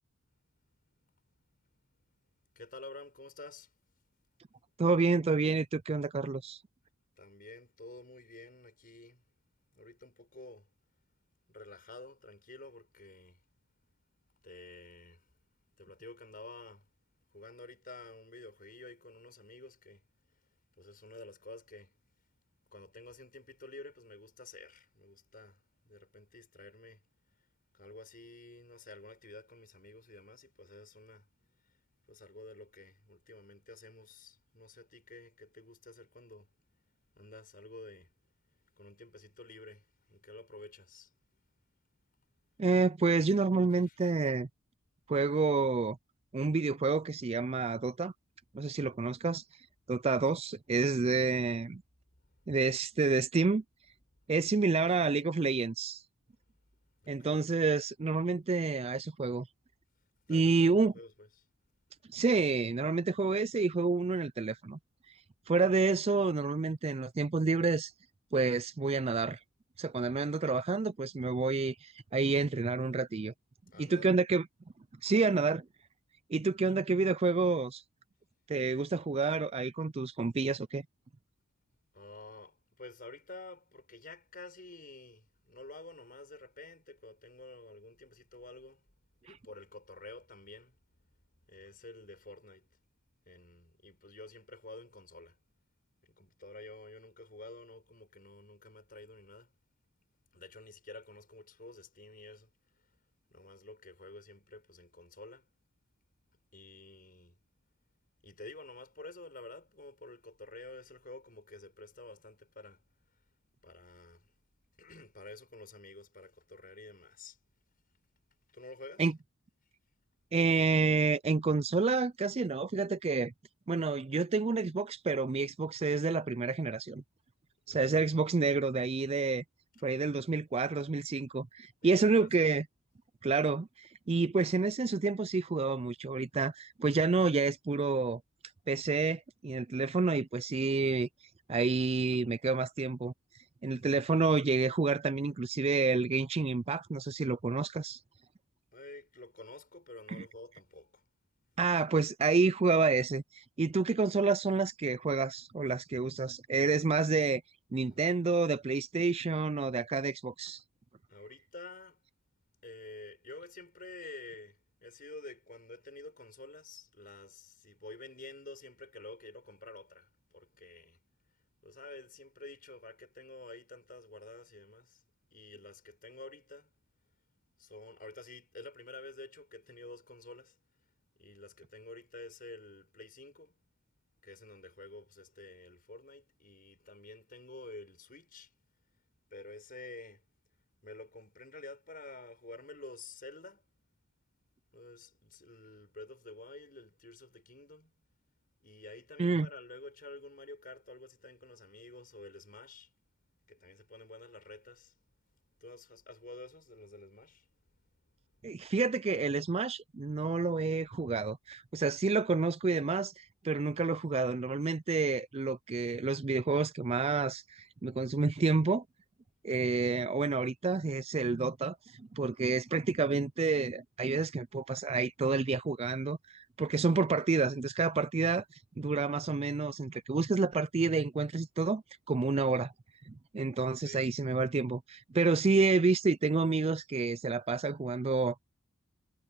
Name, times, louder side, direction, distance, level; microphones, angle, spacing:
voice 1, 2.6-3.7 7.2-9.2 9.7-10.7 11.5-13.4 14.4-15.3 15.8-16.9 17.3-20.0 20.8-21.9 22.7-27.0 27.7-31.3 32.1-36.5 37.2-38.1 38.8-41.1 43.8-44.2 52.2-52.3 54.8-55.0 57.0-57.5 60.3-61.4 73.7-74.2 75.1-75.4 76.5-76.8 81.9-88.8 89.2-90.8 91.5-92.7 93.3-95.4 96.0-99.5 100.3-102.5 103.3-105.5 106.5-107.4 108.2-112.8 113.6-114.3 114.8-117.4 118.5-119.1 127.7-128.1 129.7-130.2 131.1-131.2 131.8-132.4 143.6-144.1 148.7-151.0 157.8-158.4 161.1-162.0 162.6-171.0 171.6-175.0 175.3-176.7 177.6-180.6 181.2-183.6 184.2-188.5 189.3-190.2 190.8-193.6 194.7-197.9 198.6-202.9 203.5-204.9 205.6-207.5 214.1-214.2 233.8-234.1, left 2 dB, 40° left, 7.4 m, -50 dB
voice 2, 4.8-6.6 42.6-44.5 45.1-46.0 46.3-48.1 48.5-49.4 49.9-51.8 52.5-53.6 54.3-56.0 57.1-59.5 60.3-60.9 62.1-64.8 65.5-67.9 68.3-69.4 69.8-73.3 73.8-74.5 75.0-75.6 76.3-77.8 78.5-80.8 89.3-89.4 119.0-119.1 120.3-123.3 123.7-127.0 127.7-129.4 129.8-132.6 133.2-138.2 138.7-141.1 141.5-143.1 143.6-148.0 150.1-150.2 151.6-157.4 157.7-160.6 199.2-199.5 208.4-218.8 219.4-228.5 228.8-231.8 232.1-232.7 233.1-238.4, right 4 dB, 25° right, 0.4 m, -29 dB
head